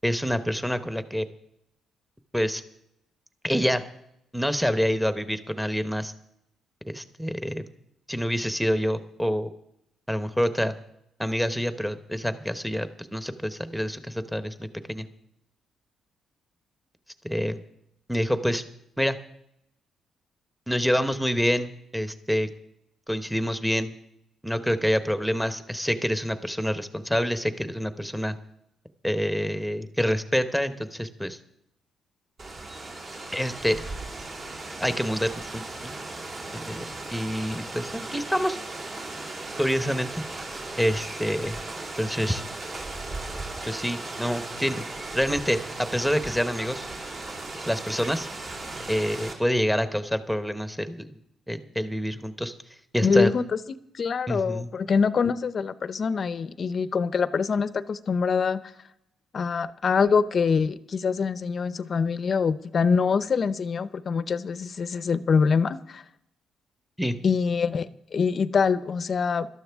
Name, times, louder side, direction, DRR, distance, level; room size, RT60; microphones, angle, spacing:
voice 1, 0.0-1.3 2.3-2.6 3.4-3.8 4.3-6.1 6.9-7.6 8.1-9.5 10.1-10.7 11.2-15.1 17.2-17.6 18.1-18.6 19.0-19.2 20.7-22.5 23.1-23.9 24.4-28.4 29.0-31.4 33.3-33.8 34.8-35.9 36.5-36.9 37.1-38.6 39.6-40.3 40.8-41.6 42.0-42.4 43.7-44.9 45.1-46.9 47.7-48.3 48.9-51.1 51.5-52.5 52.9-53.3 54.3-54.7 67.0-67.2, equal, ahead, 9 dB, 1.0 m, -27 dB
Rain, 32.4-49.3, right 2 dB, 50° right, 2.9 m, -37 dB
voice 2, 53.0-53.5 53.9-58.6 59.3-66.0 67.2-69.5, left 5 dB, 45° left, 15 dB, 0.6 m, -24 dB
17.5 x 12.5 x 3.5 m, 0.80 s
cardioid pair, 90°, 0 cm